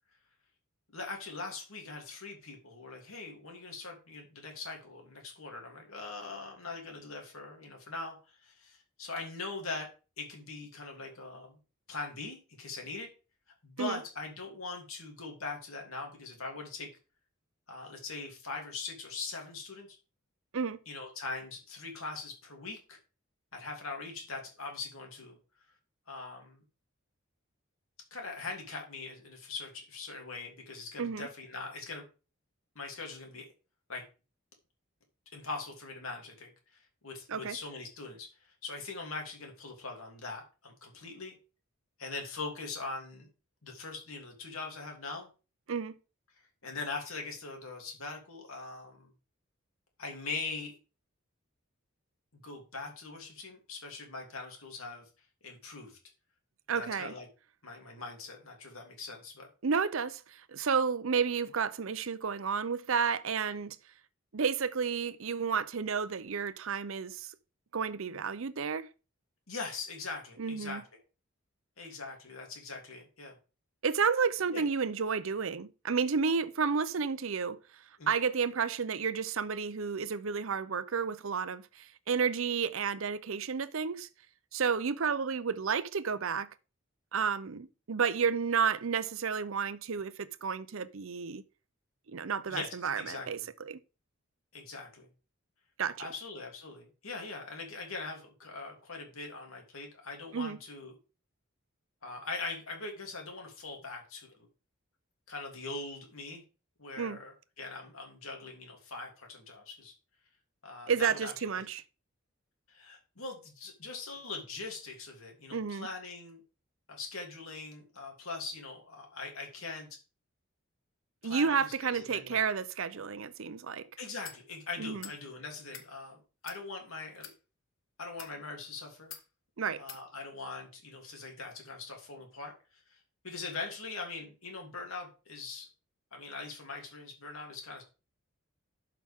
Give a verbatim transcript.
La- Actually, last week I had three people who were like, "Hey, when are you gonna start you know, the next cycle, or the next quarter?" And I'm like, "Uh, I'm not gonna do that for you know for now." So I know that it could be kind of like a plan B in case I need it, Mhm. but I don't want to go back to that now because if I were to take, uh, let's say, five or six or seven students, Mhm. you know, times three classes per week at half an hour each, that's obviously going to um, kind of handicap me in in a certain, certain way because it's going to Mhm. definitely not. It's going to my schedule is going to be like impossible for me to manage. I think with with Okay. so many students. So I think I'm actually going to pull the plug on that um, completely, and then focus on the first, you know, the two jobs I have now, Mhm. and then after I guess the the sabbatical, um, I may go back to the worship team, especially if my piano skills have improved. That's kind of Okay. like my my mindset. Not sure if that makes sense, but No, it does. So maybe you've got some issues going on with that, and basically you want to know that your time is going to be valued there? yes, exactly, Mhm. exactly, exactly. That's exactly it. Yeah, It sounds like something yeah. you enjoy doing. I mean, to me, from listening to you, I Mhm. get the impression that you're just somebody who is a really hard worker with a lot of energy and dedication to things. So you probably would like to go back, um, but you're not necessarily wanting to if it's going to be, you know, not the best Yes, environment, exactly, basically. exactly. Got you. Absolutely, absolutely. Yeah, yeah. And ag- again, I have uh, quite a bit on my plate. I don't want Mhm. to. Uh, I, I, I guess I don't want to fall back to kind of the old me, Mm. where again I'm I'm juggling, you know, five part-time jobs because uh, Is that that would just too actually, much? well, j- just the logistics of it, you know, Mhm. planning, uh, scheduling, uh, plus, you know, uh, I I can't plan You on have these to things kinda and take then like care of the scheduling, it seems like. exactly. ex- I do, Mhm. I do, and that's the thing. Uh, I don't want my uh, I don't want my marriage to suffer. Right. Uh, I don't want, you know, things like that to kind of start falling apart because eventually, I mean, you know, burnout is, I mean, at least from my experience, burnout is kind of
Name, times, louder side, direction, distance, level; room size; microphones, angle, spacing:
voice 1, 0.9-9.9 10.2-11.6 11.9-13.1 13.6-16.9 17.7-20.0 20.9-23.0 23.5-25.4 26.1-26.6 28.1-32.0 32.7-33.5 33.9-34.0 35.3-38.3 38.6-41.4 42.0-43.3 43.6-45.3 46.6-49.1 50.0-50.7 52.4-55.1 55.4-56.0 56.8-57.3 57.6-59.5 69.5-70.8 71.8-73.4 74.5-74.6 78.0-78.1 92.5-93.5 94.5-95.1 96.0-101.0 102.0-104.3 105.3-106.4 106.8-109.9 110.6-111.3 112.7-116.4 116.9-120.0 121.2-122.4 124.0-126.2 126.4-127.3 128.0-129.1 129.8-133.0 133.2-135.7 136.1-137.8, left 3 dB, 85° left, 3.0 m, -42 dB
voice 2, 56.7-57.1 59.6-63.8 64.3-67.3 67.7-68.9 70.4-70.8 73.8-77.6 78.1-84.1 84.5-86.5 87.1-91.4 92.1-93.8 95.8-96.1 100.3-100.6 107.0-107.2 110.9-111.8 115.5-115.9 121.2-123.9 124.8-125.1 129.6-129.8, right 6 dB, 70° right, 0.6 m, -31 dB
sound 1, 124.2-124.4 125.0-125.2 125.6-125.9 126.4-126.6 127.2-127.4 128.0-128.3 129.1-129.3 129.9-130.0, left 8 dB, 65° left, 1.3 m, -46 dB
12.0 x 5.9 x 3.6 m
head